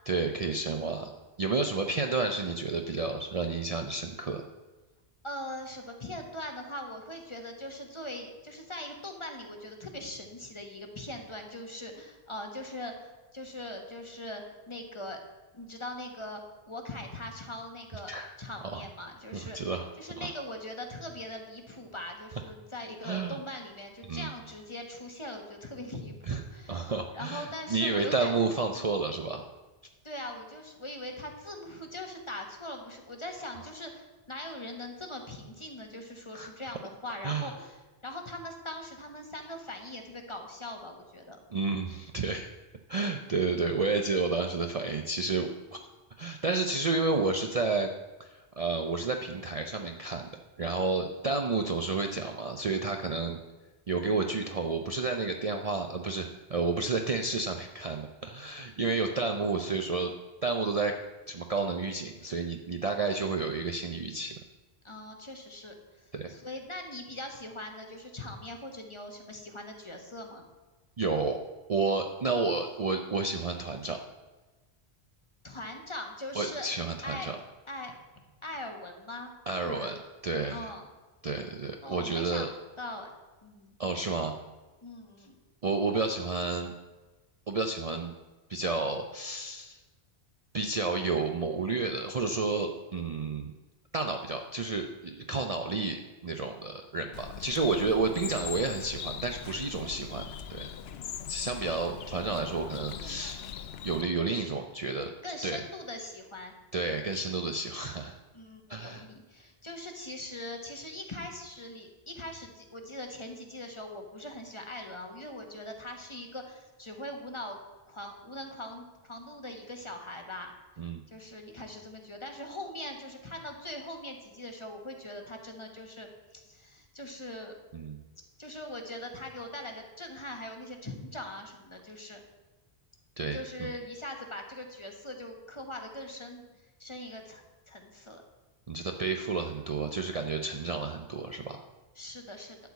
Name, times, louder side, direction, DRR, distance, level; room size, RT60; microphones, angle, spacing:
voice 1, 0.1-1.1 1.4-4.4 18.1-18.3 18.6-18.8 19.3-19.9 20.2-20.3 23.0-23.4 24.1-24.3 26.2-26.4 26.7-29.4 36.3-36.5 37.2-37.5 41.5-42.5 42.9-45.8 46.2-47.9 48.2-48.3 48.6-50.3 50.6-53.4 53.9-60.1 60.4-61.0 61.3-64.3 66.1-66.3 71.0-71.4 71.7-74.0 76.3-77.4 79.5-80.7 81.2-82.5 83.8-84.4 85.6-86.7 87.5-88.1 88.5-89.8 90.5-93.5 93.9-100.7 101.3-103.4 103.8-105.1 105.4-105.6 106.7-108.1 108.7-109.0 120.8-121.0 127.7-128.0 133.2-133.4 138.7-141.6, right 3 dB, 40° right, 4 dB, 0.6 m, -31 dB
voice 2, 5.2-15.2 15.5-28.3 28.7-28.9 30.0-41.4 59.1-59.3 64.8-70.4 75.4-76.7 77.0-77.3 77.7-77.9 78.4-79.9 80.5-80.9 81.8-82.5 82.8-83.1 83.4-83.7 84.8-85.3 104.3-104.6 105.2-106.5 108.3-117.6 117.9-120.5 121.1-127.6 128.4-132.2 133.3-136.4 136.8-138.2 141.9-142.6, left 1 dB, 25° left, 3 dB, 1.3 m, -41 dB
Bird, 97.1-104.0, left 9 dB, 70° left, 0.8 m, -41 dB
11.5 x 4.7 x 8.2 m, 1.2 s
omnidirectional pair, 1.1 m